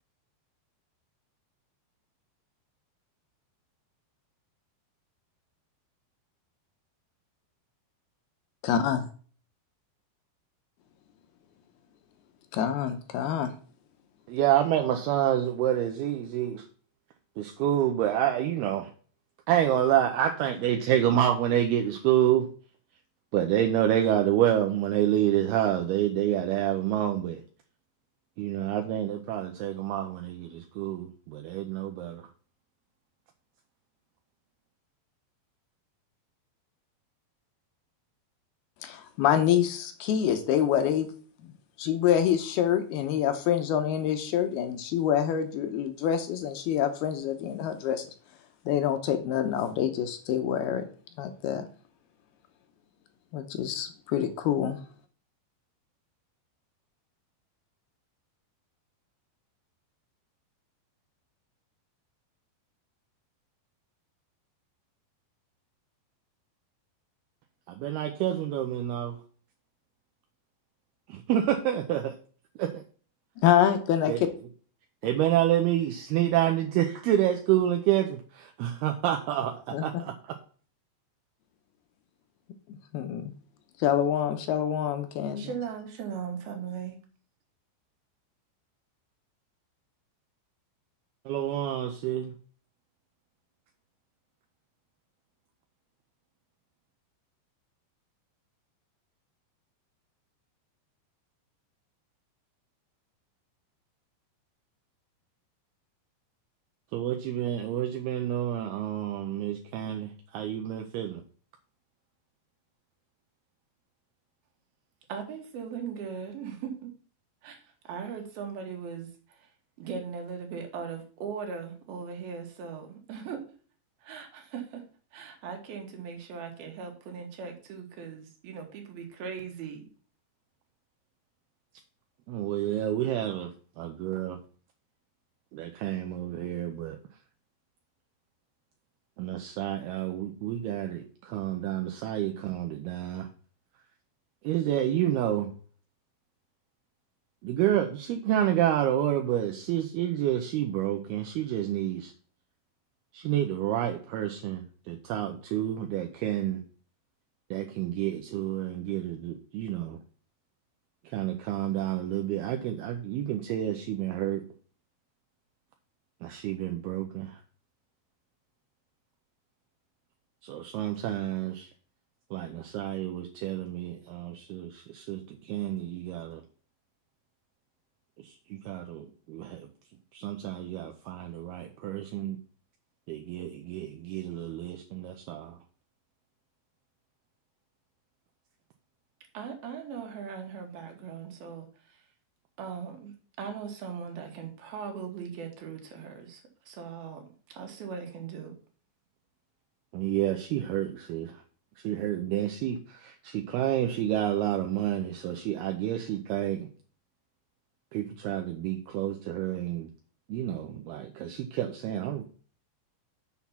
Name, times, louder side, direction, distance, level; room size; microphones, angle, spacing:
voice 1, 8.6-9.1 12.5-13.5 38.8-41.1 41.8-48.1 48.7-50.9 51.2-51.7 53.3-54.8 73.4-74.3 79.7-79.9 82.7-83.3 83.8-85.5, left 9 dB, 80° left, 2.4 m, -26 dB
voice 2, 14.3-16.7 17.4-18.9 19.5-22.5 23.3-27.4 28.4-32.2 67.7-69.2 71.1-72.1 72.6-72.8 74.1-74.3 75.0-80.1 91.3-92.3 106.9-111.2 132.3-133.5 133.8-134.4 135.5-137.0 139.2-143.3 144.4-145.5 147.4-152.1 153.1-156.6 157.5-160.0 161.1-164.4 166.2-167.3 170.4-171.7 172.3-176.4 178.2-179.7 180.1-182.4 183.1-185.6 199.9-201.3 201.8-206.7 207.9-209.9 210.3-212.2, right 12 dB, 80° right, 2.3 m, -28 dB
voice 3, 85.4-87.0 115.1-116.9 117.4-119.5 119.8-123.4 124.0-124.8 125.1-129.9 189.3-192.0 192.6-198.6, right 6 dB, 65° right, 3.1 m, -39 dB
7.1 x 6.3 x 5.7 m
omnidirectional pair, 5.3 m